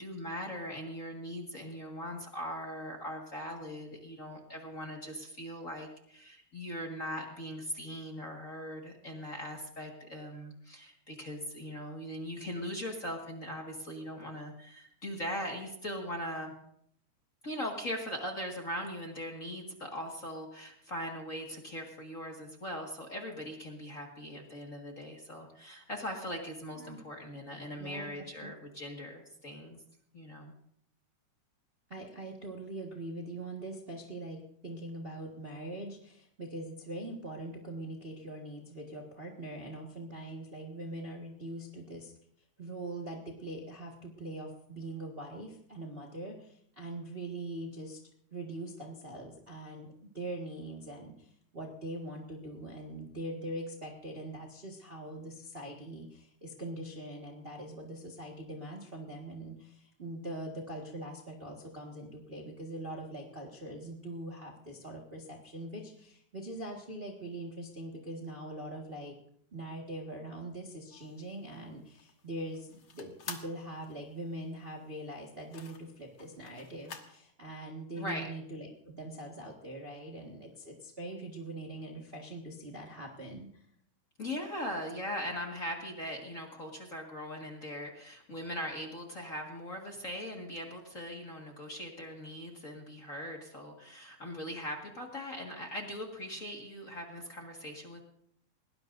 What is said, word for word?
do matter and your needs and your wants are are valid. You don't ever wanna just feel like you're not being seen or heard in that aspect, um, because, you know, then you can lose yourself, and obviously you don't wanna do that. You still wanna, you know, care for the others around you and their needs, but also find a way to care for yours as well. So everybody can be happy at the end of the day. So that's why I feel like it's most Yeah. important in a in a marriage Yeah. or with gender things, you know. I, I totally agree with you on this, especially like thinking about marriage, because it's very important to communicate your needs with your partner. And oftentimes, like women are reduced to this role that they play have to play of being a wife and a mother, and really just reduce themselves and their needs and what they want to do, and they're they're expected, and that's just how the society is conditioned, and that is what the society demands from them. And the the cultural aspect also comes into play, because a lot of like cultures do have this sort of perception, which which is actually like really interesting, because now a lot of like narrative around this is changing, and there's the people have like women have realized that they need to flip this narrative, and they really Right. need to like put themselves out there, right? And it's it's very rejuvenating and refreshing to see that happen. Yeah, yeah, and I'm happy that, you know, cultures are growing and their women are able to have more of a say and be able to, you know, negotiate their needs and be heard. So I'm really happy about that. And I, I do appreciate you having this conversation with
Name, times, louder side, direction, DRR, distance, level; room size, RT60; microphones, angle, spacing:
voice 1, 0.0-16.5 17.4-29.8 30.1-30.5 78.0-78.3 84.2-98.0, equal, 30° left, 1 dB, 1.8 m, -40 dB
voice 2, 27.8-28.5 31.9-42.1 42.6-48.0 48.3-69.2 69.5-83.6, right 1 dB, 25° right, 0 dB, 1.3 m, -42 dB
sound 1, 70.9-77.2, left 6 dB, 50° left, 1.8 m, -49 dB
21.5 x 19.0 x 2.6 m, 0.69 s
omnidirectional pair, 3.4 m